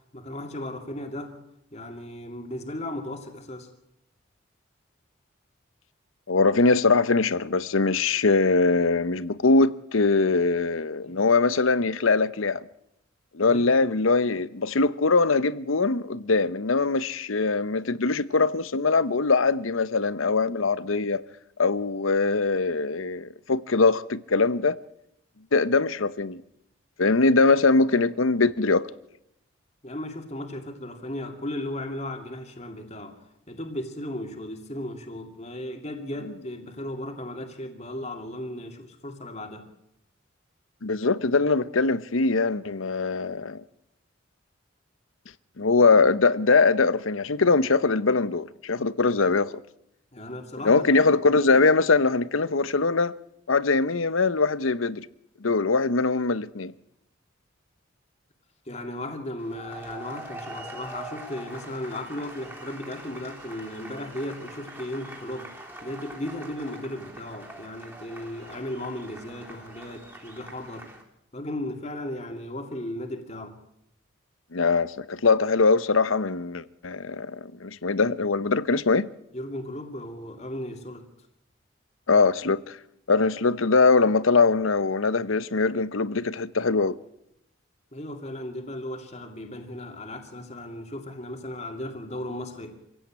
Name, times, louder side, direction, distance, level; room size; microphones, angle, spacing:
voice 1, 0.1-1.4 1.7-3.7 11.0-11.2 13.5-13.7 29.8-33.2 33.5-39.6 50.1-50.9 58.7-65.5 65.8-70.9 71.3-73.6 79.3-81.0 87.9-92.8, left 1 dB, 30° left, 2.4 m, -36 dB
voice 2, 6.3-12.6 13.3-21.2 21.6-24.8 25.5-26.4 27.0-28.9 40.8-43.6 45.6-49.6 50.6-53.2 53.5-55.1 55.4-56.7 74.5-79.1 82.1-82.8 83.1-87.0, left 3 dB, 80° left, 0.9 m, -22 dB
sound 1, 59.4-71.0, right 1 dB, 10° right, 3.5 m, -43 dB
26.0 x 16.5 x 8.8 m
head